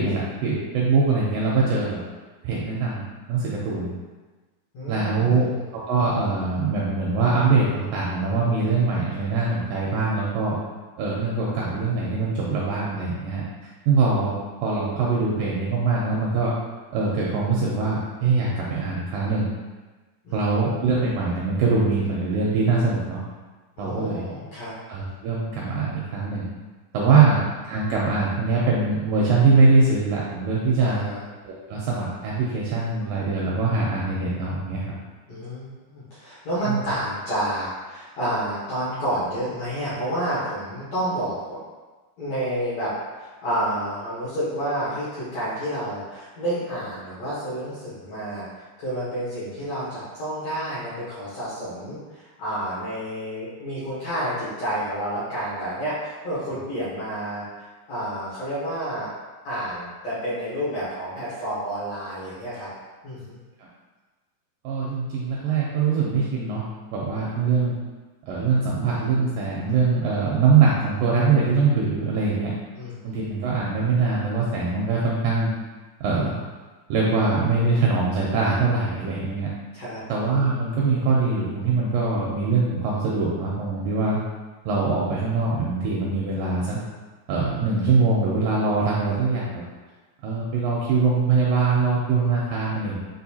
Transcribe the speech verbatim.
อะ ปิดเฟซบุ๊ก อะไรอย่างเงี้ย เราก็เจอแบบเพจแนะนำหนังสือการ์ตูน แลอืม ้วเขาก็ เอ่อ แบบเหมือนว่าอัปเดตต่าง ๆ อะเนาะว่า มีเรื่องใหม่อะไรน่าสนใจบ้าง แล้วก็ เอ่อ เรื่องเก่า ๆ เรื่องไหนที่มันจบแล้วบ้าง อะไรอย่างเงี้ย ซึ่งพอ พอเราเข้าไปดูเพจนี้มาก ๆ แล้วมันก็ เอ่อ เกิดความรู้สึกว่า เอ๊ะ อยากกลับไปอ่านอีกครั้งหนึ่ง อืแล้วเรื่องม ใหม่ ๆ เนี่ยมันก็ดูมีหลาย ๆ เรื่องที่น่าสนุกเนาะ เรอ๋อ าก็เลย ครับ เอ่อ เริ่มกลับมาอ่านอีกครั้งหนึ่ง แต่ว่าการกลับมาอ่านครั้งเนี้ยเป็นเวอร์ชันที่ไม่ได้ซื้อแล้ว ผมเลือกที่จะ อะฮะ เปิดแล้วสมัครแอปพลิเคชันรายเดือน แล้วก็หาอ่านในเน็ตเอา อย่างเงี้ยครับ อืม แล้วมันต่างจาก อ่า ตอนก่อนเยอะไหมอะ? เพราะว่าผมต้องบอกแบบในแบบ อ่า ความรู้สึกว่า เฮ้ย คือการที่เราได้อ่านหรือว่าซื้อหนังสือมา คือมันเป็นสิ่งที่เราจับต้องได้ มันเป็นของสะสม อ่า ใน มีคุณค่าในจิตใจของเราแล้วกัน แต่เนี่ย เออ คุณเปลี่ยนมา อ่า เขาเรียกว่า อ่าน แต่เป็นในรูปแบบของแพลตฟอร์มออนไลน์ อย่างเงี้ยครับ อือฮึ ครับ เออ จริง ๆ แรก ๆ ก็รู้สึกไม่ชินเนาะ แบบว่าทั้งเรื่อง เอ่อ เรื่องสัมผัส เรื่องแสง เรื่อง เอ่อ น้ำหนักของตัวแท็บเล็ตที่ต้องถือ อะไรอย่างเงี้ย อือบางทีมันก็อ่านได้ไม่นาน หรือว่าแสงมันก็ค่อนข้าง เอ่อ เรียกว่าไม่ได้ถนอมสายตาเท่าไร อะไรอย่างเงี้ย ครัแต่บ ว่ามันก็มีข้อดีอยู่ตรงที่มันก็มีเรื่องของความสะดวกเนาะ ตรงที่ว่าเราออกไปข้างนอกเนี่ย บางทีมันมีเวลาสัก เอ่อ หนึ่ง ชั่วโมง หรือเวลารอทำอะไรสักอย่างแบบ เออ ไปรอคิวโรงพยาบาล รอคิวธนาคาร อะไรอย่างเงี้ย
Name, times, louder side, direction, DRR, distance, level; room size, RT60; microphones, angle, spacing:
voice 1, 0.0-2.0 2.4-3.9 4.9-5.4 5.7-10.6 11.0-13.4 13.9-16.5 16.9-19.5 20.3-23.2 23.8-24.2 24.9-26.5 26.9-31.0 31.4-34.8 36.7-36.9 63.6-63.7 64.6-66.6 66.9-67.7 68.3-72.5 73.0-75.5 76.0-76.4 76.9-79.5 80.1-84.2 84.7-86.8 87.3-89.6 90.2-93.0, right 4 dB, 80° right, -4 dB, 2.0 m, -22 dB
voice 2, 4.7-5.5 20.2-20.5 23.8-24.7 27.1-27.2 30.8-31.2 35.3-41.6 42.2-42.9 43.2-48.5 48.8-57.5 57.9-59.1 59.5-62.7 63.0-63.4 72.8-73.2 79.7-80.0, right 1 dB, 65° left, -10 dB, 1.7 m, -29 dB
6.4 x 2.5 x 2.7 m, 1.3 s
omnidirectional pair, 4.4 m